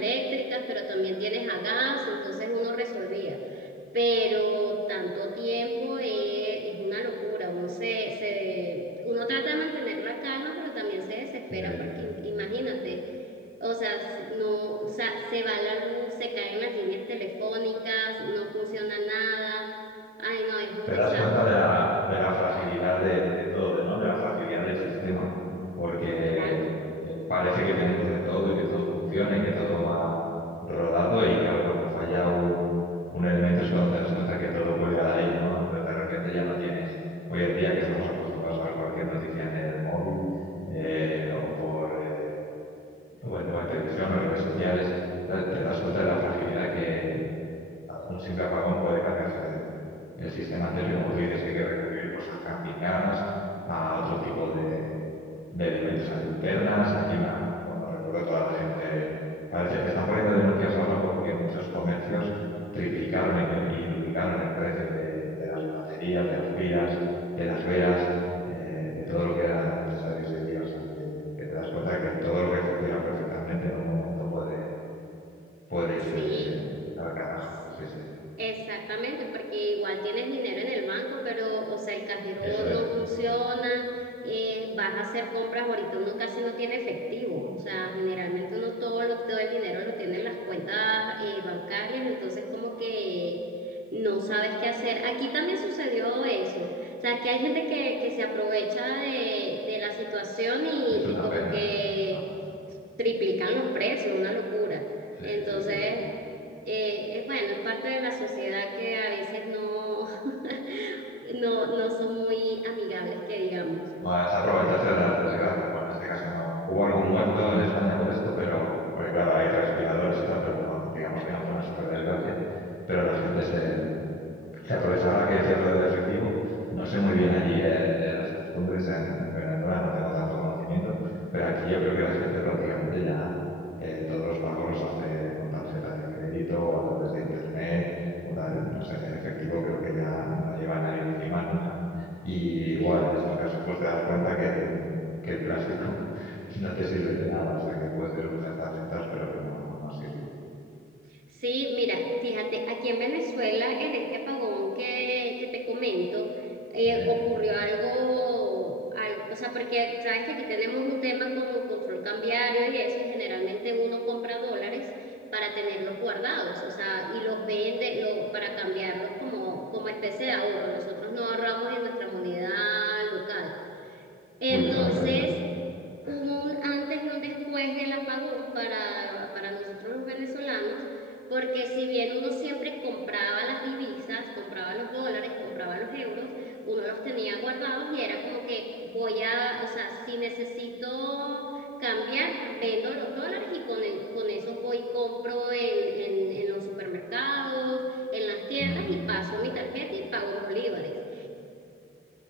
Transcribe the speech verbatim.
eléctricas, pero también tienes a gas, entonces uno resolvía. Pero tanto tiempo es, es una locura, uno, se, se, uno trata de mantener la calma, pero también se desespera porque imagínate, o sea, no, o sea, se va la luz, se caen las líneas telefónicas, no funciona nada, ay no, es muy Te das cuenta de la, de la fragilidad de, de todo, ¿no? De la fragilidad del sistema, porque parece que tenemos de todo y que todo funciona y que todo va rodado y que cuando falla un, un elemento es cuando te das cuenta que todo vuelve a ahí, ¿no? Pero de repente ya no tienes, hoy en día que estamos acostumbrados a cualquier noticia en el móvil eh, o por eh, bueno, la televisión o redes sociales, te das cuenta de la fragilidad que un simple apagón puede cambiar el sistema anterior, como tú dices, que hay que recurrir pues, a cambiarlas, a otro tipo de, de elementos alternas. Aquí, cuando recuerdo toda la gente, parece que están poniendo denuncias ahora porque muchos comercios triplicaron y duplicaron el precio de, de las baterías, de las pilas, de las velas, eh, de todo lo que era necesario ese día. O sea, que, que te das cuenta que todo lo que funciona perfectamente en un momento puede, puede irse al carajo. Sí, sí. Exactamente, porque igual tienes dinero en el banco, pero o sea, el cajero no funciona, eh, vas a hacer compras, ahorita uno casi no tiene efectivo, o sea, generalmente uno todo, lo, todo el dinero lo tiene en las cuentas eh, bancarias, entonces como que no sabes qué hacer. Aquí también sucedió eso, o sea, que hay gente que, que se aprovecha de, de la situación y, y como que triplican los precios, una locura, entonces... Eh, bueno, es parte de la sociedad que a veces no, no, no son muy amigables, que digamos. Bueno, es aprovecharse de las desgracias, bueno, en este caso no hubo algún muerto en España por esto, pero porque claro, hay respiradores y tal, pero no, digamos que no fue una super desgracia, pero la gente se, se aprovechaba que decía lo de efectivo. No sé muy bien allí eh, las costumbres en Venezuela, no tengo tanto conocimiento, pero aquí yo creo que la gente prácticamente ya eh, todos los pagos los hace o a través de internet, o tal, no sé, en efectivo creo que ya no lleva nadie encima, ¿no? Y igual, en estos casos pues te das cuenta que, que el plástico no te sirve de nada, o sea que puedes ser un centavos, pero que no, no sirve. Sí, mira, fíjate, aquí en Venezuela, en este apagón que, que te comento, eh, ocurrió algo, algo, o sea, porque sabes que aquí tenemos un tema como control cambiario y eso, y generalmente uno compra dólares para tenerlos guardados, o sea, y los vende lo, para cambiarlos como, como especie de ahorro. Nosotros no ahorramos en nuestra moneda local. Entonces, hubo un antes y un después del apagón para, para nosotros los venezolanos, porque si bien uno siempre compraba las divisas, compraba los dólares, compraba los euros, uno los tenía guardados y era como que voy a, o sea, si necesito cambiar, vendo los dólares y con, el, con eso voy y compro en, en, en los supermercados, en las tiendas y paso mi tarjeta y pago los bolívares.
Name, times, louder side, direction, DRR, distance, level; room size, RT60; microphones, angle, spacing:
voice 1, 0.0-3.7 3.9-13.0 13.6-19.7 20.2-21.3 26.2-26.8 76.1-76.7 78.4-83.9 84.2-93.4 93.9-102.2 103.0-104.8 105.2-106.1 106.6-113.9 142.8-143.3 151.4-156.3 156.7-164.8 165.3-173.5 174.4-175.3 176.1-180.8 181.3-191.5 191.8-197.8 198.1-201.3, right 1 dB, 50° right, 1 dB, 3.6 m, -30 dB
voice 2, 11.5-11.8 20.9-25.3 25.8-26.6 27.0-30.1 30.6-32.7 33.1-36.9 37.3-40.2 40.7-42.3 43.2-44.9 45.3-47.2 47.9-49.6 50.2-53.2 53.7-55.0 55.5-59.0 59.5-62.3 62.7-66.9 67.4-68.0 68.5-74.7 75.7-76.7 77.0-78.1 82.4-82.8 101.1-101.5 102.1-102.2 105.2-105.8 114.0-118.7 119.0-122.6 122.9-124.0 124.6-128.3 128.5-130.9 131.3-133.3 133.8-137.8 138.2-141.7 142.2-145.0 145.2-150.3 156.9-157.0 174.5-175.1 176.0-176.1 198.6-198.8, equal, 50° left, -6 dB, 6.4 m, -28 dB
30.0 x 29.0 x 6.6 m, 2.5 s
head